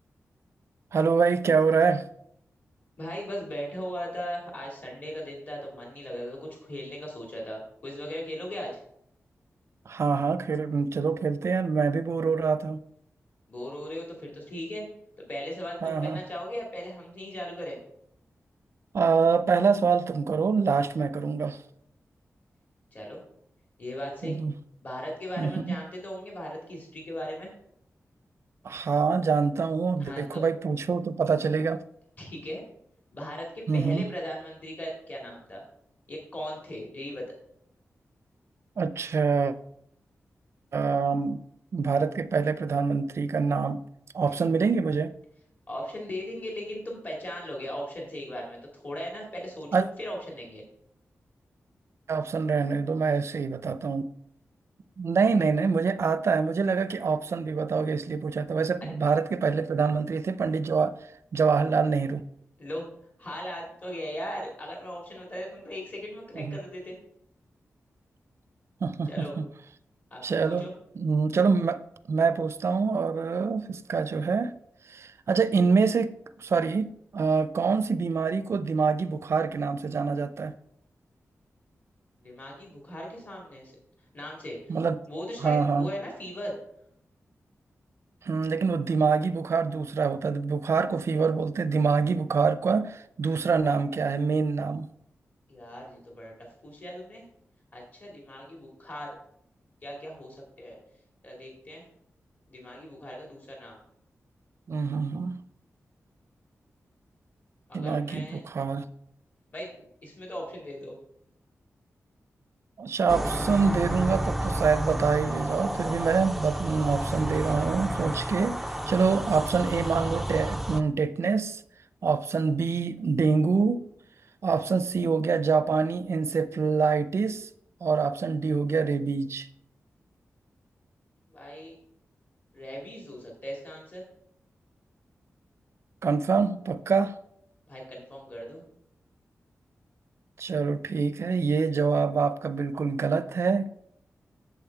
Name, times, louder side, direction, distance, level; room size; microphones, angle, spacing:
voice 1, 0.9-2.0 9.9-12.8 15.8-16.2 18.9-21.6 24.2-24.5 25.4-25.7 28.6-31.8 33.7-34.1 38.8-39.5 40.7-41.4 41.7-43.8 44.1-45.1 49.7-49.8 52.1-54.1 55.0-60.9 61.3-62.2 66.4-66.6 68.8-69.4 70.2-70.7 71.0-71.8 72.1-74.5 74.9-80.5 84.7-85.0 85.4-85.9 88.2-94.9 104.7-105.4 107.7-108.9 112.8-118.6 118.9-121.6 122.0-123.8 124.4-127.5 127.8-129.5 136.0-137.1 140.4-143.8, right 5 dB, 60° right, 0.5 m, -25 dB
voice 2, 3.0-8.8 13.5-14.9 15.3-17.8 22.9-23.2 23.8-24.4 24.8-27.5 30.0-30.4 32.2-32.6 33.1-35.6 36.1-37.3 44.3-44.4 45.7-50.6 58.8-58.9 62.6-62.9 63.2-67.0 69.1-69.4 70.1-70.7 82.2-83.7 84.1-84.8 85.1-86.6 95.5-96.3 96.6-97.2 97.7-99.1 99.8-100.8 101.2-101.9 102.5-103.8 107.7-108.5 109.5-111.0 131.3-131.8 132.5-134.0 137.7-138.6, equal, 35° left, 2.2 m, -38 dB
sound 1, 113.1-120.8, right 1 dB, 5° right, 0.4 m, -31 dB
7.4 x 7.2 x 4.5 m
wide cardioid pair, 145°, 5 cm